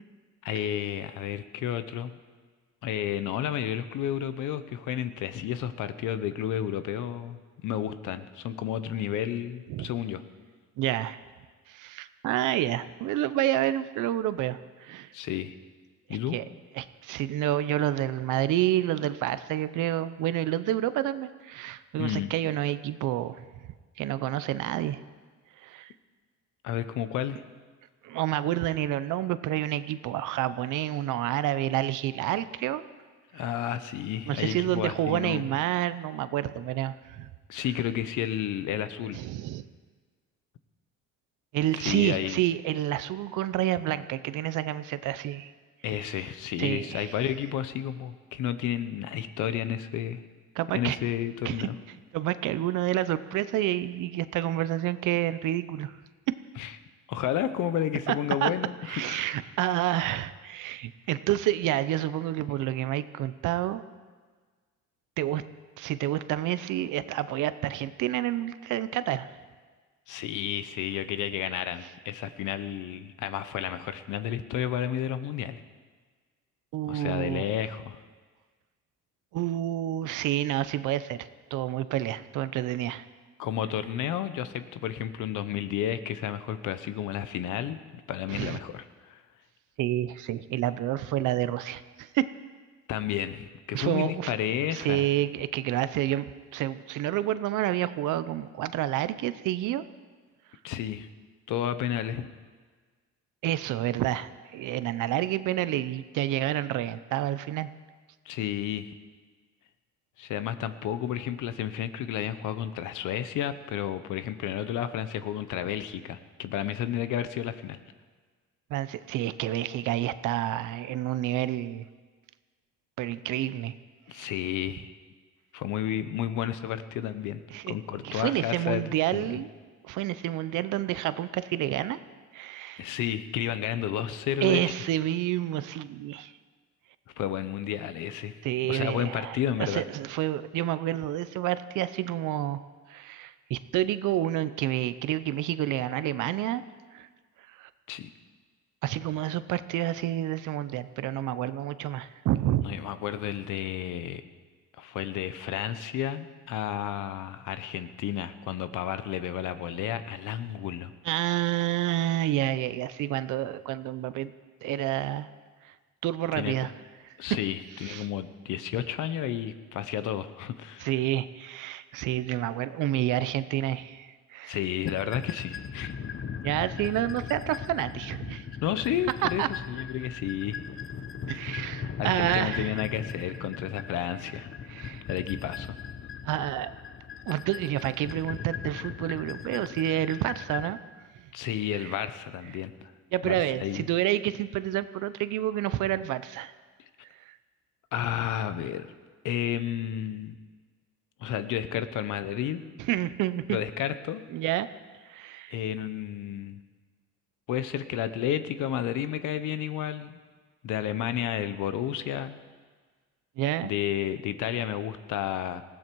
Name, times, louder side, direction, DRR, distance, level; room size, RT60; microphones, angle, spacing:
voice 1, 0.4-2.1 2.8-10.2 15.1-15.5 16.1-16.4 22.0-22.3 26.6-27.4 33.3-35.5 37.5-39.2 41.8-42.4 45.8-50.2 50.7-51.8 56.6-56.7 57.1-59.4 70.1-75.6 76.9-78.0 83.4-89.2 92.9-95.1 100.6-101.1 101.5-102.3 108.3-109.0 110.2-117.8 124.1-124.9 125.5-127.4 127.7-128.8 129.1-129.4 132.8-134.6 137.2-138.3 138.7-139.8 147.9-148.1 152.6-154.2 154.8-160.9 166.3-166.5 167.2-170.9 174.5-175.9 178.6-180.6 182.0-184.5 185.1-185.7 191.3-192.7 193.2-193.8 197.9-198.9 199.2-200.4 201.2-202.6 203.5-204.2 205.5-206.6 207.5-210.2 210.6-212.4 213.6-215.6, left 11 dB, 85° left, 12 dB, 0.9 m, -31 dB
voice 2, 10.8-11.2 11.7-15.1 16.3-16.4 16.8-23.4 24.0-25.0 25.6-25.9 28.0-32.8 34.3-37.3 39.1-39.7 41.5-45.5 46.2-46.3 46.6-47.1 50.6-51.0 51.4-51.7 52.1-55.9 56.3-56.4 58.1-58.2 58.4-58.5 58.9-63.8 65.2-65.4 65.8-69.3 71.4-71.5 76.7-77.4 79.3-83.0 88.3-88.6 89.8-92.3 93.7-94.3 94.7-96.2 96.5-99.8 103.4-107.7 118.7-121.8 123.0-123.7 124.2-124.3 127.5-127.7 128.0-129.5 129.8-132.0 132.3-132.9 134.4-136.3 138.4-142.6 142.9-146.6 146.9-147.1 147.6-147.7 148.8-152.6 161.0-164.3 164.6-165.3 165.6-165.7 166.0-166.7 167.8-168.1 170.8-174.6 176.4-178.5 179.4-179.5 181.3-182.7 184.7-185.0 186.2-186.7 187.3-190.8 193.1-196.5 197.3-197.4 202.9-203.6 204.3-204.7 205.1-205.5 213.4-213.7, right 13 dB, 90° right, 14 dB, 0.7 m, -29 dB
sound 1, 174.9-190.7, left 7 dB, 45° left, 0.9 m, -38 dB
19.5 x 15.5 x 4.7 m, 1.5 s
cardioid pair, 90°, 30 cm